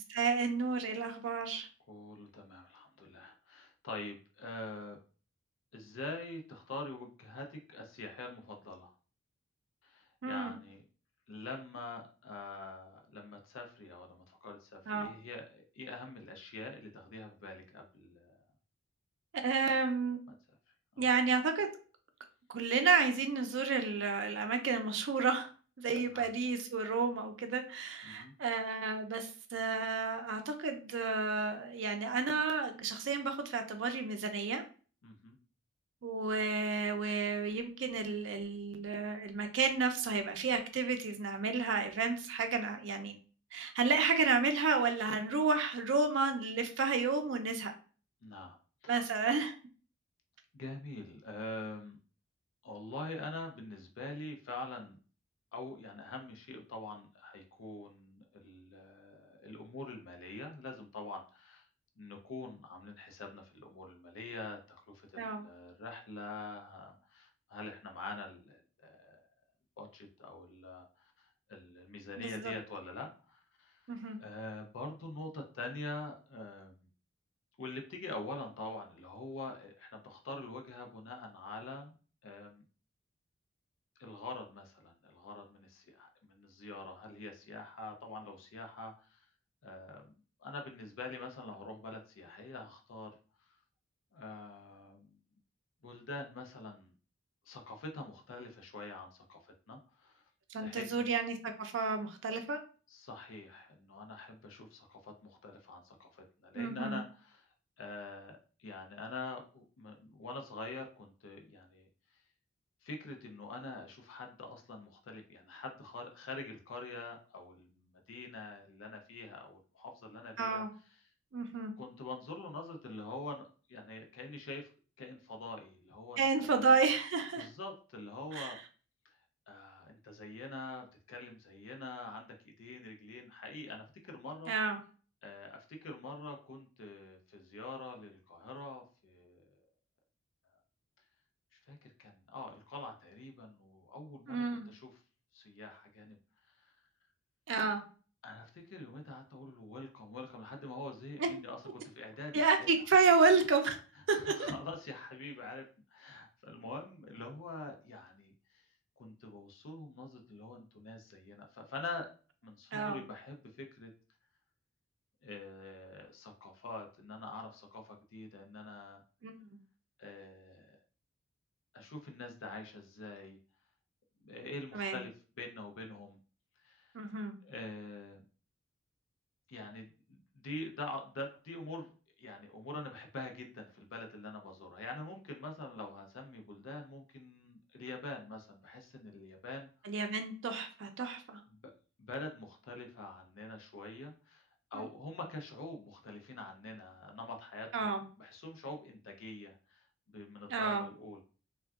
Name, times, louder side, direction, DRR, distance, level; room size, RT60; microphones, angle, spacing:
voice 1, 0.1-1.7 10.2-10.5 14.9-15.1 19.3-20.2 21.0-21.7 22.5-25.5 25.8-34.6 36.0-43.1 43.5-47.7 48.9-49.5 65.2-65.4 72.2-72.5 73.9-74.2 100.5-102.6 106.5-107.0 120.4-120.7 121.3-121.7 126.2-127.5 128.3-128.5 134.5-134.8 144.3-144.7 147.5-147.8 151.2-151.4 152.3-153.8 154.1-154.5 162.7-163.0 169.2-169.5 174.7-175.0 176.9-177.3 189.8-191.4 194.7-194.8 197.7-198.0 200.5-200.8, right 4 dB, 70° right, 6 dB, 0.4 m, -31 dB
voice 2, 1.9-5.0 5.7-8.9 9.8-10.8 11.3-18.4 21.0-21.1 26.1-26.3 28.0-28.3 35.0-35.4 48.2-48.6 48.8-49.1 50.5-52.0 52.6-55.0 55.5-61.7 62.0-69.3 69.8-73.9 74.2-76.9 77.6-82.0 82.2-82.6 84.0-89.3 89.6-90.1 90.4-93.1 94.1-95.2 95.8-96.9 97.5-100.2 100.6-101.1 102.9-107.5 107.8-111.9 112.8-120.6 121.8-124.7 125.0-126.6 127.4-128.6 129.1-129.2 129.5-134.5 135.2-139.5 141.7-145.0 145.3-146.2 146.6-146.7 148.2-152.7 153.6-153.7 154.1-155.6 155.9-158.6 159.0-162.1 162.4-163.9 165.2-169.0 170.0-170.8 171.7-173.4 174.2-175.1 175.4-176.2 176.6-177.0 177.4-178.2 179.5-181.9 182.2-189.7 191.5-191.7 192.1-201.2, left 2 dB, 85° left, 3 dB, 0.5 m, -46 dB
3.4 x 2.2 x 2.3 m, 0.37 s
head